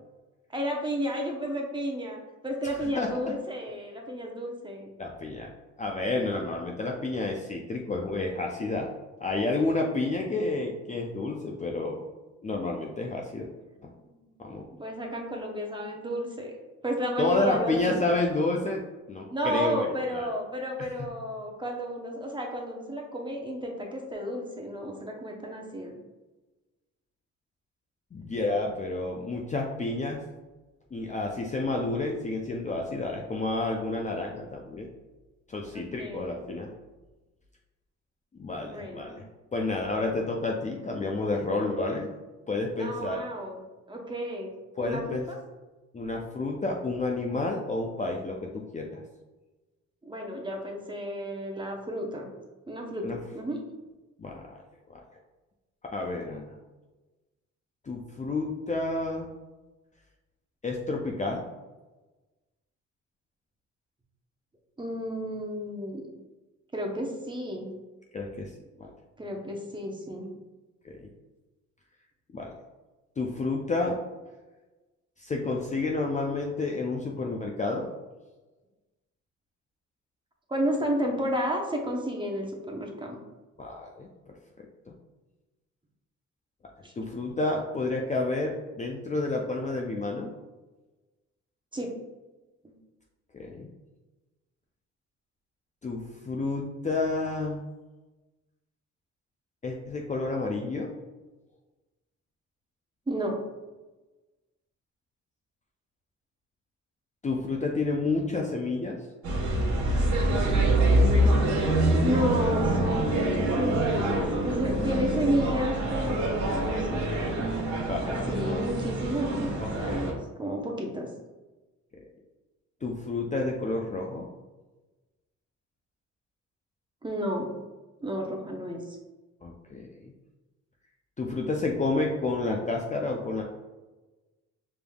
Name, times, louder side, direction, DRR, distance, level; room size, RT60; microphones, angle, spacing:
voice 1, 0.5-4.9 13.9-14.4 14.8-16.5 16.8-17.9 19.3-26.0 35.7-36.4 38.6-39.2 42.8-43.6 43.9-44.5 44.8-45.4 50.0-52.3 52.7-53.6 64.8-66.1 66.7-67.7 69.2-70.3 80.5-83.2 86.8-86.9 91.7-91.9 103.1-103.4 111.9-117.5 118.0-121.1 127.0-127.5 128.0-129.0, equal, 15° right, 0 dB, 0.8 m, -32 dB
voice 2, 2.6-3.4 5.0-5.5 5.8-8.9 9.2-12.0 12.4-13.4 13.8-13.9 14.4-14.7 17.2-18.8 19.1-20.3 28.1-30.2 30.9-34.9 35.5-36.7 38.3-39.2 39.5-42.1 42.5-43.2 44.8-45.2 45.9-49.0 53.0-53.2 54.2-54.6 54.9-55.0 55.9-56.6 57.8-59.3 60.6-61.4 68.1-68.5 68.8-68.9 70.8-71.1 72.3-72.5 73.2-74.0 75.2-77.9 83.6-84.1 84.9-85.0 87.0-90.3 93.3-93.7 95.8-97.6 99.6-100.9 107.2-109.0 114.8-115.3 117.9-118.6 119.6-120.2 122.8-124.3 129.4-130.1 131.2-133.4, left 2 dB, 25° left, 0 dB, 0.5 m, -30 dB
sound 1, 109.2-120.1, right 1 dB, 65° right, 1.3 m, -25 dB
5.0 x 3.5 x 2.3 m, 1.1 s
cardioid pair, 90°, 30 cm